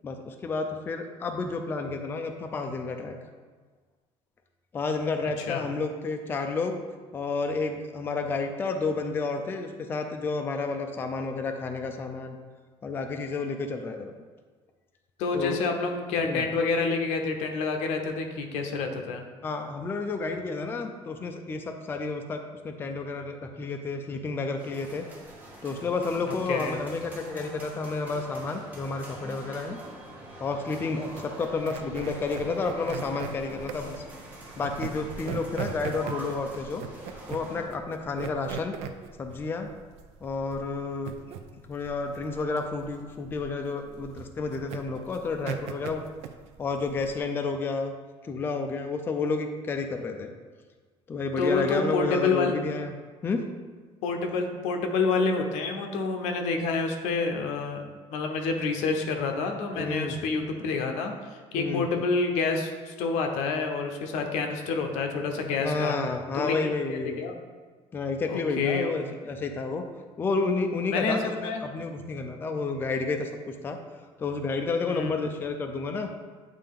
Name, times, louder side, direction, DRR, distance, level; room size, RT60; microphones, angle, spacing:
voice 1, 0.0-3.2 4.7-6.8 7.1-12.4 12.8-14.2 15.3-15.6 16.2-16.4 19.4-25.0 25.6-29.8 30.4-34.0 34.6-36.8 37.3-38.7 39.2-39.7 40.2-41.1 41.7-46.0 46.6-47.9 48.2-50.3 51.1-52.9 53.2-53.4 59.7-60.2 61.5-61.9 65.6-67.2 67.9-69.8 70.2-73.8 74.2-76.1, left 4 dB, 20° left, 5 dB, 0.4 m, -30 dB
voice 2, 5.4-5.7 15.2-19.2 26.3-26.8 51.4-52.6 54.0-57.8 58.1-66.0 66.3-66.5 66.9-67.4 68.3-68.9 70.9-71.6 74.9-75.1, left 4 dB, 90° left, 4 dB, 0.8 m, -28 dB
sound 1, 24.6-37.7, right 1 dB, 15° right, 1.1 m, -44 dB
sound 2, 31.0-47.2, right 8 dB, 70° right, 0.5 m, -39 dB
8.4 x 3.3 x 3.7 m, 1.5 s
cardioid pair, 165°, 11 cm